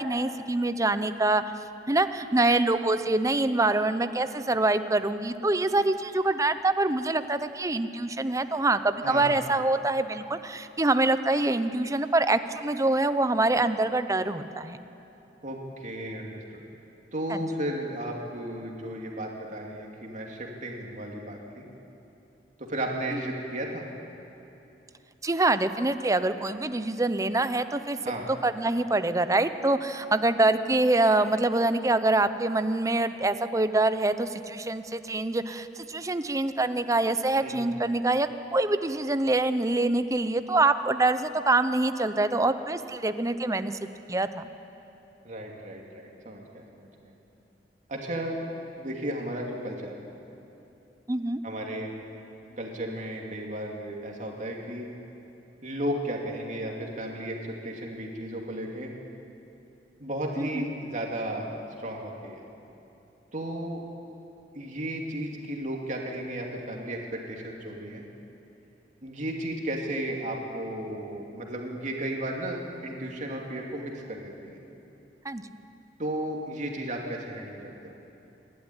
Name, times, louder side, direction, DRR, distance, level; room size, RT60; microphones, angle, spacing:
voice 1, 0.0-1.5 1.9-14.8 17.3-17.4 23.1-23.2 25.2-28.0 28.4-43.8 44.1-44.5 51.1-51.4 60.4-60.7 75.2-75.4, right 2 dB, 20° right, 11 dB, 0.7 m, -25 dB
voice 2, 15.4-16.6 17.1-21.6 22.6-23.9 28.0-28.3 37.4-37.6 45.2-47.1 47.9-48.4 48.8-50.1 51.4-51.9 52.6-54.9 55.6-58.9 60.0-61.5 61.8-62.4 63.3-63.8 64.5-68.0 69.0-74.6 76.0-77.9, right 1 dB, 45° right, 0 dB, 2.7 m, -34 dB
26.5 x 12.0 x 9.8 m, 2.9 s
head